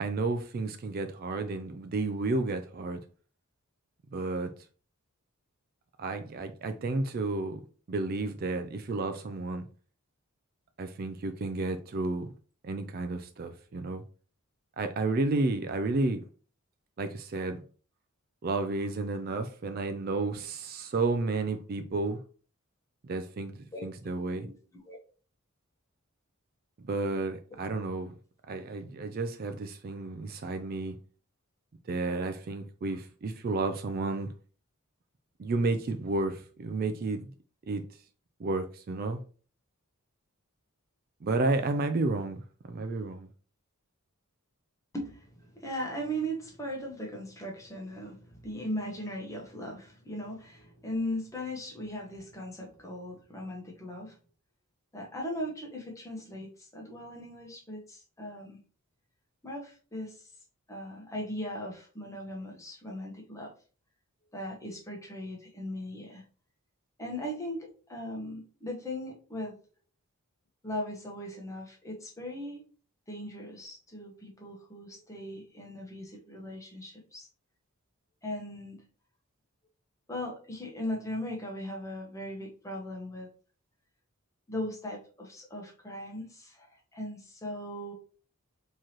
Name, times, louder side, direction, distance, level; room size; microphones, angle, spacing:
voice 1, 0.0-3.0 4.1-4.5 6.0-7.6 7.9-9.7 10.8-12.3 12.6-14.0 14.8-16.2 17.0-17.6 18.4-22.2 23.0-24.5 26.8-28.1 28.5-31.0 31.9-34.3 35.4-37.3 37.7-37.8 38.4-39.2 41.2-42.4 42.7-43.3, right 3 dB, 45° right, 0.3 m, -31 dB
voice 2, 24.4-25.0 44.9-54.2 54.9-58.6 59.4-60.3 60.7-63.5 64.3-66.2 67.0-69.6 70.6-72.7 73.1-77.3 78.2-78.8 80.1-83.3 84.5-87.9, equal, 15° left, 1.0 m, -38 dB
4.6 x 3.0 x 2.9 m
head